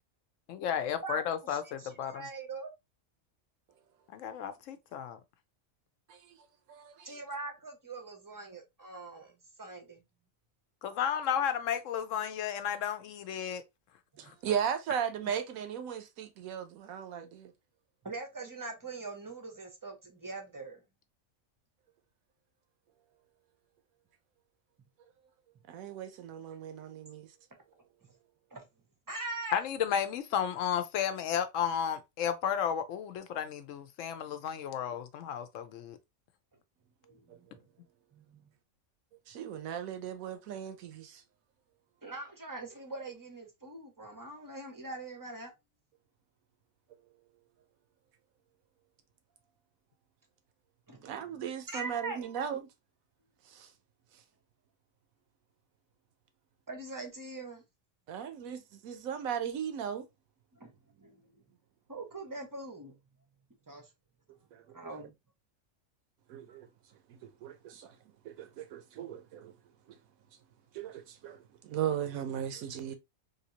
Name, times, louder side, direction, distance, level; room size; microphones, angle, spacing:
voice 1, 0.5-2.3 4.1-5.2 10.8-13.6 14.2-14.3 29.5-36.0, left 8 dB, 70° left, 0.9 m, -33 dB
voice 2, 1.5-2.7 7.0-10.0 14.1-14.3 18.0-20.8 28.5-28.7 29.1-29.7 37.0-37.5 38.1-38.5 42.0-45.5 50.9-51.0 51.7-52.3 56.7-57.6 60.5-61.2 61.9-63.0 63.7-63.9 64.7-65.1, right 3 dB, 20° right, 0.5 m, -42 dB
voice 3, 6.7-7.2 14.2-17.5 25.7-27.3 37.3-37.4 39.3-41.2 51.0-52.6 53.5-53.7 58.1-60.1 64.5-64.6 66.3-66.7 67.1-68.0 68.2-69.5 70.7-72.9, right 8 dB, 80° right, 1.1 m, -37 dB
3.5 x 2.6 x 2.8 m
omnidirectional pair, 1.4 m